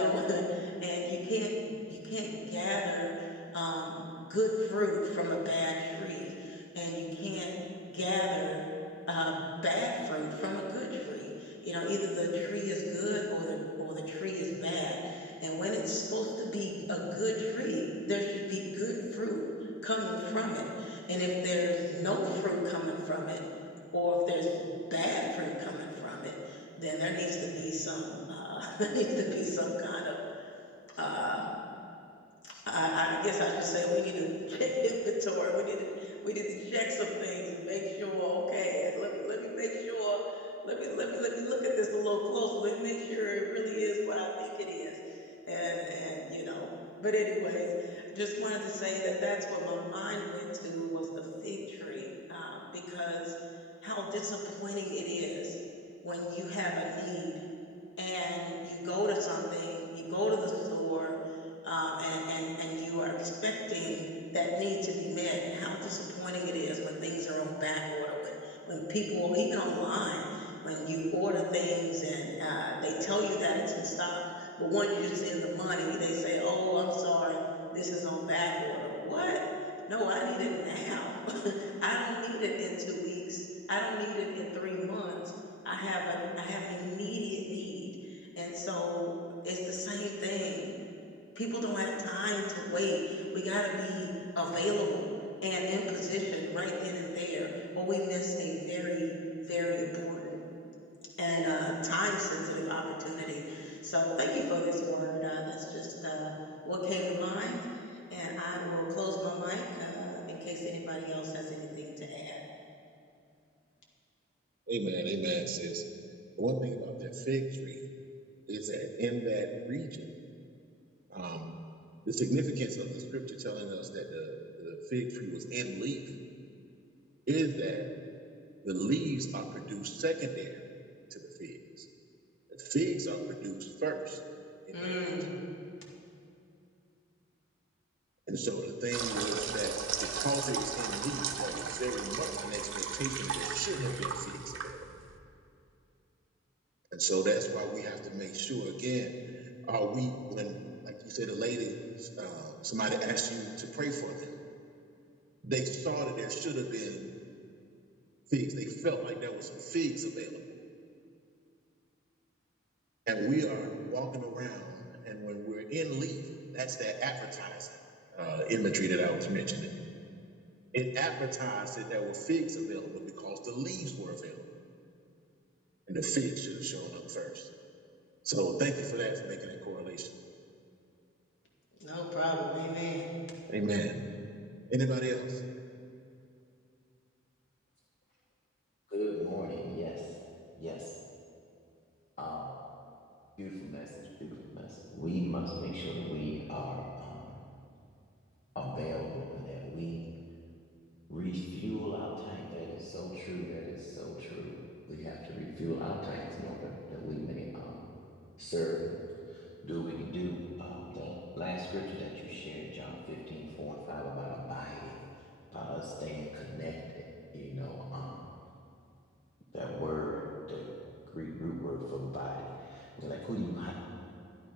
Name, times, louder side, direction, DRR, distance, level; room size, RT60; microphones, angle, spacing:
voice 1, 0.0-7.6 7.8-8.7 9.1-19.4 19.8-23.4 23.9-30.2 30.9-31.6 32.4-45.0 45.5-46.7 47.0-53.3 53.8-55.6 56.0-57.5 58.0-61.2 61.6-64.1 64.3-77.4 77.7-79.5 79.9-85.3 85.6-90.7 91.4-95.1 95.4-99.2 99.4-100.4 101.2-106.3 106.6-107.6 108.1-112.4 134.7-135.3 181.8-183.0, left 1 dB, 70° left, -1 dB, 2.2 m, -33 dB
voice 2, 114.7-115.8 116.4-117.9 118.5-120.2 121.1-121.5 122.0-126.0 127.3-127.9 128.6-130.6 131.1-131.9 132.5-134.2 134.7-135.1 138.3-144.8 146.9-154.3 155.4-157.1 158.3-160.3 163.1-166.2 166.5-167.8 168.1-169.7 170.7-174.4 175.9-177.5 178.2-180.1 183.5-184.0 184.7-185.4, right 2 dB, 45° right, 6 dB, 0.8 m, -34 dB
sound 1, 138.9-145.2, right 6 dB, 90° right, 0.8 m, -36 dB
voice 3, 188.9-190.2 190.6-191.0 192.2-192.6 193.4-197.4 198.5-200.0 201.1-204.6 204.9-207.8 208.4-209.0 209.3-215.3 215.5-217.1 217.3-218.3 219.5-220.7 221.1-223.7, equal, 35° left, -3 dB, 1.3 m, -39 dB
12.5 x 11.0 x 5.3 m, 2.5 s
head